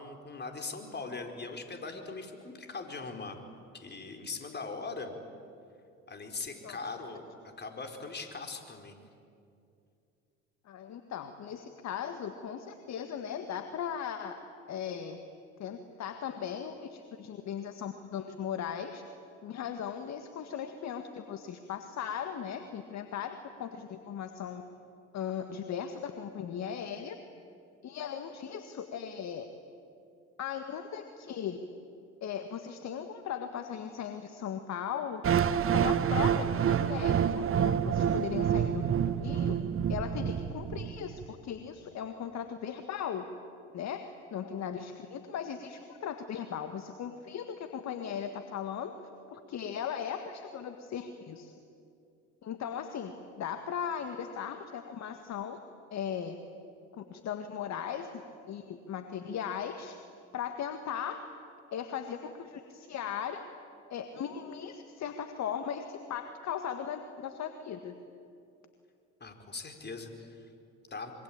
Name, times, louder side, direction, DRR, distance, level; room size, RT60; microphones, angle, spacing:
voice 1, 0.0-3.4 3.7-5.1 6.1-7.2 7.6-8.9 69.2-70.5 70.9-71.1, left 4 dB, 30° left, 4 dB, 4.6 m, -40 dB
voice 2, 10.7-14.4 14.7-15.2 15.6-19.0 19.4-24.6 25.1-27.2 27.8-29.5 30.4-31.6 32.2-35.2 35.7-39.6 39.9-43.3 43.7-48.9 49.3-51.5 52.4-53.1 53.4-55.6 55.9-56.4 56.9-58.2 58.5-60.0 60.3-61.2 61.7-63.4 63.9-68.0, left 8 dB, 45° left, 7 dB, 1.8 m, -38 dB
sound 1, 35.2-41.3, right 8 dB, 35° right, 1.1 m, -28 dB
26.0 x 23.5 x 8.8 m, 2.5 s
hypercardioid pair, 70°, 36 cm